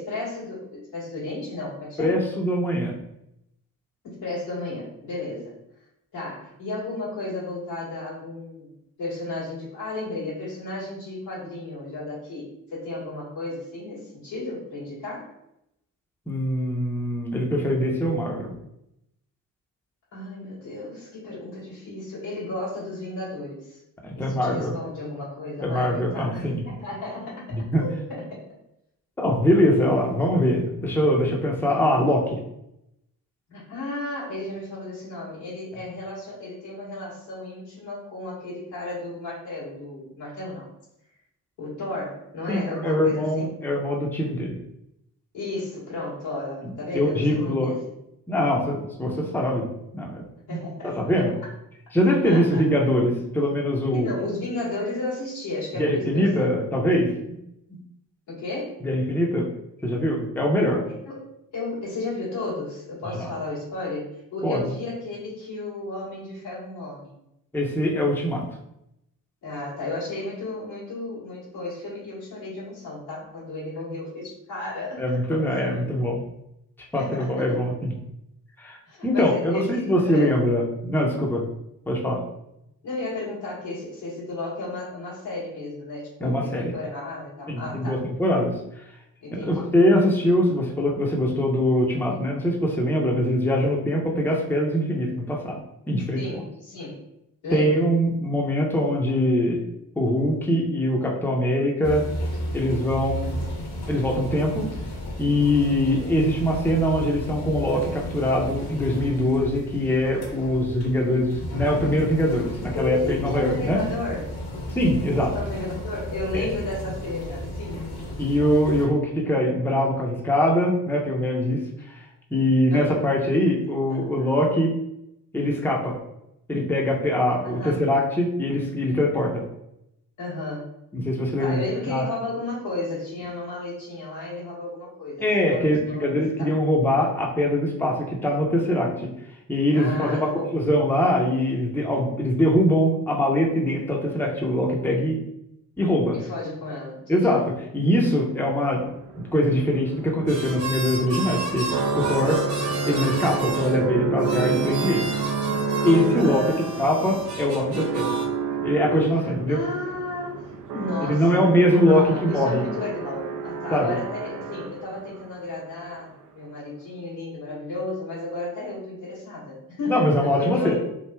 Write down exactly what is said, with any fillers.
Expresso do Expresso do Oriente não, como é que chama? Expresso do Amanhã. Expresso do Amanhã, beleza. Tá. E alguma coisa voltada a algum personagem de ah, lembrei, é personagem de quadrinho já daqui. Você tem alguma coisa assim nesse sentido para indicar? Hum, ele prefere D C ou Marvel? Ai, meu Deus, que pergunta difícil. Ele gosta dos Vingadores. Então é Isso te Marvel. responde alguma coisa, É Marvel? Marvel. Tá. Ah, sim. Não, beleza, ó lá, vamos ver. Deixa eu, deixa eu pensar. Ah, Loki. Ah, ele já me falou desse nome. Ele é relacion... ele tem uma relação íntima com aquele cara do martelo, do martelo não. O Thor, não Sim, é? é é Alguma o coisa irmão, assim? é o irmão do time dele. Isso, pronto, ó, tá vendo? Eu Eu não digo. sabia. Não, você, você sabe. Não, tá sabendo? Já deve ter visto Vingadores, pelo menos o Então, os Vingadores eu assisti, acho que é Guerra por isso que eu sei. Infinita, talvez. O quê? Guerra Infinita, você já viu? É o melhor. Eu, eu- você já viu todos? Eu posso Ah, falar o spoiler? O- Eu pode. vi aquele que o Homem de Ferro morre. Esse é o Ultimato. Ah, tá. Eu achei muito, muito, muito bom esse filme e eu chorei de emoção, tá? Quando ele morreu, eu fiquei tipo, cara. É muito, é muito bom. De fato, é bom, é bom, sim. Mas Então, e- eu não sei se esse, você ah, lembra. Não, desculpa, pode falar. não, eu ia perguntar que esse, se esse do Loki é uma, uma série mesmo, né? É Tipo, uma tem série. temporada e tal. Sim, Ah, tem duas tá. temporadas. Entendi. Você assistiu, você falou que você gostou do Ultimato, né? Não sei se você lembra, mas eles viajam no tempo para pegar as pedras do infinito no passado, em diferentes Sim, pontos. sim. Tem Lembro. um momento onde o Hulk e o Capitão América, eles vão, eles voltam no tempo e existe uma cena onde eles estão com o Loki capturado em dois mil e doze, que é os Vingadores, né? O primeiro Vingadores, naquela época em Nova O York, né? elevador. Sim, Eles exato. estão no elevador. Eu É. lembro dessa cena, sim. E o, e o Hulk fica bravo com as escadas, né? Tem o meme disso. E nessa Aham. parte aí, o, o Loki, ele escapa. Ele pega a pe- a- o Aham. Tesseract e ele, ele teleporta. Aham. Não sei se você Tá, lembra eu dessa lembro que ele cena. rouba alguma coisa. Tinha uma maletinha lá e ele rouba alguma coisa. Esse É, que Loki os Vingadores Locks, tá. queriam roubar a Pedra do Espaço, que está no Tesseract. E aí eles fazem uma Ah, confusão lá e eles, de- al- eles derrubam a maleta e dentro está o Tesseract. O Loki pega e, e rouba. e foge com ela. Entendi. Exato. E isso é uma coisa diferente do que aconteceu nos Vingadores originais, porque o Thor, ele não escapa, o Thor leva ele para Asgard e prende ele. Esse Loki que escapa é o Loki das Pedras. Ele é a continuação, entendeu? Ah, Ele não é o nossa. mesmo Loki que Isso é morre, muito legal. Ah, tá. Agora sabe? até, assim, eu tava tentando agradar meu maridinho lindo, maravilhoso, mas agora até eu tô interessada. Não, mas é uma ótima Porque eu, série.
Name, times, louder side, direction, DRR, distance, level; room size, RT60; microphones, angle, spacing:
voice 1, 0.0-2.2 4.0-5.6 6.1-8.7 9.0-15.3 20.1-23.8 24.2-28.4 33.5-40.7 41.6-43.5 45.3-47.7 50.5-51.0 52.1-52.6 53.9-56.5 58.3-58.8 61.1-64.1 64.3-67.1 69.4-75.9 76.9-77.6 78.9-80.4 82.8-88.0 89.2-89.7 96.1-97.0 97.4-97.8 111.0-111.2 112.7-114.3 115.1-117.9 122.7-123.0 123.9-124.3 127.4-127.9 130.2-130.7 131.4-136.5 139.7-140.5 146.1-147.4 156.2-157.1 159.1-161.5 161.9-170.7, left 2 dB, 80° left, -7 dB, 1.5 m, -33 dB
voice 2, 2.0-2.9 16.3-18.5 24.0-24.7 25.6-26.6 27.5-27.8 29.2-32.4 42.5-44.6 46.9-47.7 48.3-49.7 49.9-50.2 50.5-50.6 50.8-51.3 51.9-54.1 55.8-57.3 57.7-57.8 58.8-59.5 59.8-60.8 63.2-63.3 64.4-64.6 67.5-68.4 75.0-76.2 76.9-77.9 78.6-78.8 79.0-81.4 81.9-82.2 86.2-86.7 87.5-88.5 89.3-95.6 95.9-96.4 97.5-99.6 100.0-102.0 102.5-103.3 103.9-104.7 105.2-113.8 114.7-115.3 116.3-116.5 118.2-121.6 121.9-122.0 122.3-124.7 125.3-125.9 126.5-129.4 130.9-132.0 135.2-139.1 139.5-145.2 145.8-146.2 147.1-148.8 149.3-151.7 151.9-152.4 152.9-155.1 155.8-156.5 156.8-158.1 158.6-159.6 161.0-162.6 163.7-164.0 169.9-170.7, left 1 dB, 5° left, -1 dB, 0.6 m, -22 dB
sound 1, 101.8-118.9, equal, 55° left, 1.1 m, -33 dB
sound 2, 148.9-165.1, right 4 dB, 50° right, 0.4 m, -30 dB
sound 3, 150.3-153.8 154.2-158.2, right 3 dB, 85° right, 0.8 m, -33 dB
3.1 x 2.5 x 2.2 m, 0.81 s
hypercardioid pair, 45°, 44 cm